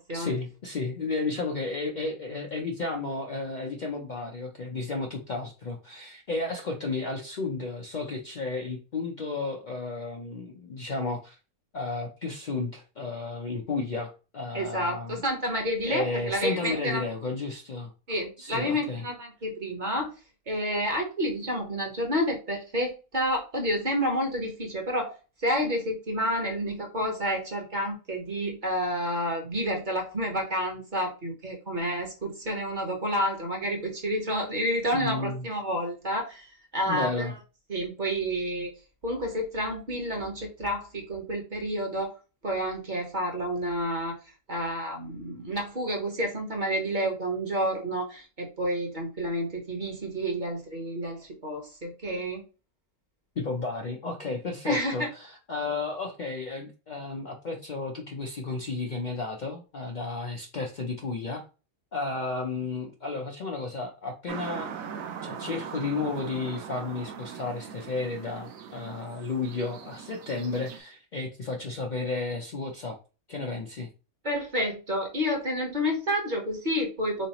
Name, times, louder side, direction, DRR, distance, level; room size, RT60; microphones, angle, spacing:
voice 1, 0.1-11.4 11.7-15.2 15.9-17.9 18.4-19.0 34.9-35.5 36.9-37.3 53.4-61.4 61.9-64.7 65.2-73.0 73.3-73.9, left 3 dB, 85° left, 1 dB, 0.4 m, -33 dB
voice 2, 14.5-17.0 18.1-20.1 20.5-36.5 36.7-37.3 37.7-38.7 39.0-42.2 42.4-44.1 44.5-52.4 54.6-55.1 74.2-77.3, equal, 40° right, 2 dB, 0.9 m, -29 dB
sound 1, 64.3-70.8, right 7 dB, 70° right, 1.0 m, -40 dB
3.9 x 3.2 x 2.8 m, 0.32 s
omnidirectional pair, 1.6 m